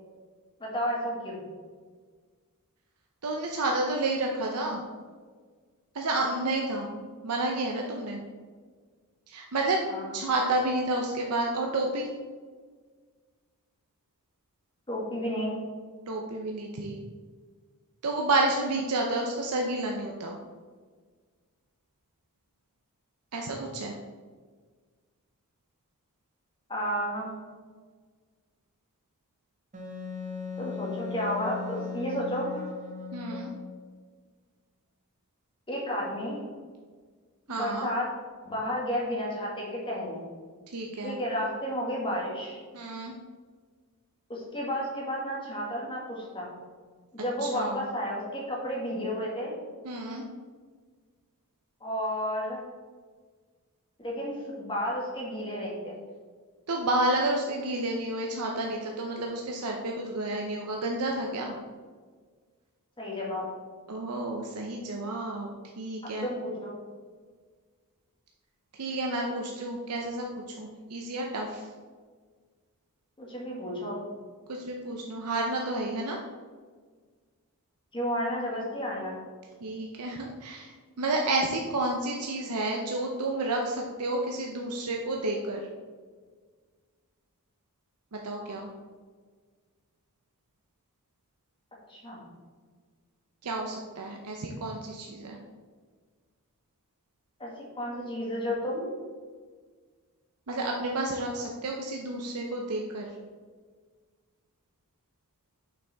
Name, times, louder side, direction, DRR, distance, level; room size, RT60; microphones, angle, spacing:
voice 1, 0.6-1.4 9.9-10.1 14.9-15.6 26.7-27.3 30.6-32.5 35.7-36.4 37.5-38.1 38.4-40.3 41.0-42.6 44.3-46.5 47.1-49.6 51.8-52.6 54.0-56.0 63.0-63.4 66.2-66.8 73.2-74.0 77.9-79.2 91.9-92.2 97.4-98.9, equal, 25° left, -4 dB, 1.9 m, -32 dB
voice 2, 3.2-4.8 5.9-6.9 7.2-8.2 9.3-9.8 10.1-12.1 16.1-17.0 18.0-20.4 23.3-24.0 33.1-33.5 37.5-37.9 40.7-41.2 42.7-43.1 47.4-47.8 49.8-50.2 56.7-61.6 63.9-65.5 65.8-66.3 68.7-71.7 74.5-76.2 79.6-85.7 88.1-88.7 93.4-95.4 100.5-103.1, right 2 dB, 90° right, 0 dB, 0.7 m, -30 dB
Wind instrument woodwind instrument, 29.7-33.8, left 4 dB, 35° right, 1.1 m, -38 dB
6.8 x 5.6 x 3.5 m, 1.5 s
head